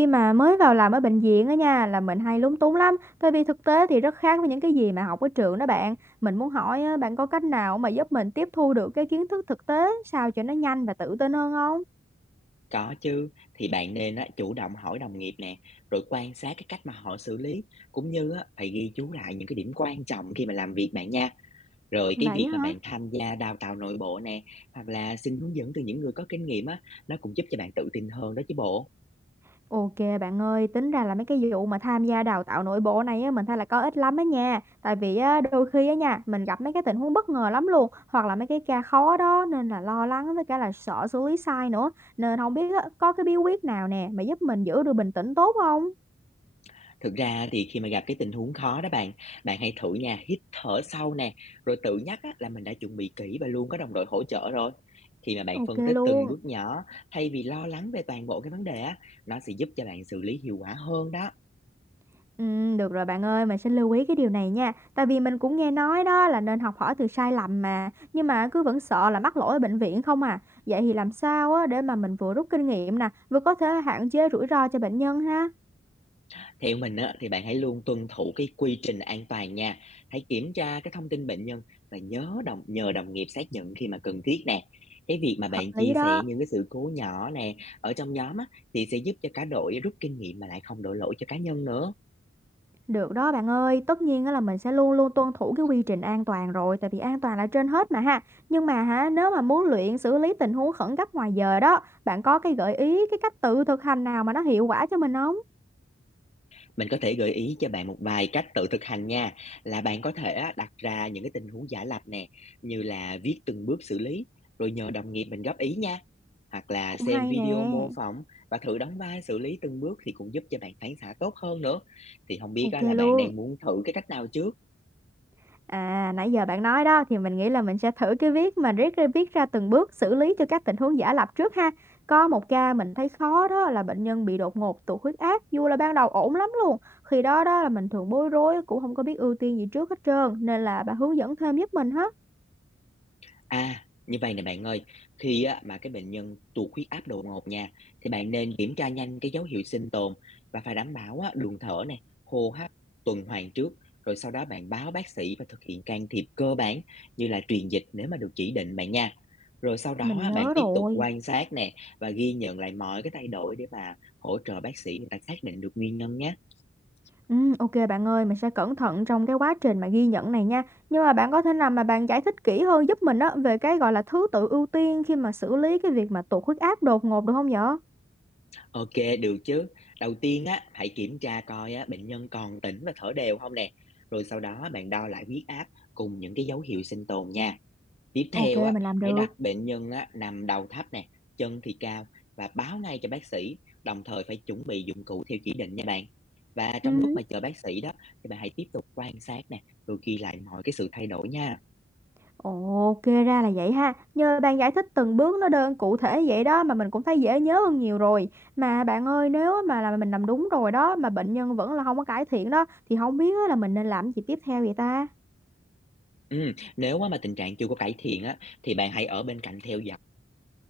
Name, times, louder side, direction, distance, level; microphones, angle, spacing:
voice 1, 0.0-11.8 22.2-22.7 29.7-45.9 55.5-56.3 62.4-70.4 70.7-75.5 85.8-86.2 92.9-105.4 117.0-117.9 122.6-123.3 125.7-142.1 160.0-161.0 167.3-177.8 188.4-189.3 196.8-197.2 202.4-215.1, right 1 dB, 15° right, 2.2 m, -24 dB
voice 2, 12.7-21.6 21.9-28.9 46.7-54.8 55.2-61.3 76.3-81.6 81.9-84.6 84.9-91.9 106.5-114.2 114.6-116.0 116.5-124.5 143.2-152.0 152.3-152.7 153.1-153.8 154.1-159.1 159.6-164.0 164.2-166.4 178.5-183.7 184.1-185.7 186.0-187.6 188.1-188.8 189.0-191.0 191.4-192.1 192.4-193.6 193.8-196.1 196.6-199.6 199.9-201.6 216.3-220.0, left 2 dB, 35° left, 3.3 m, -31 dB
head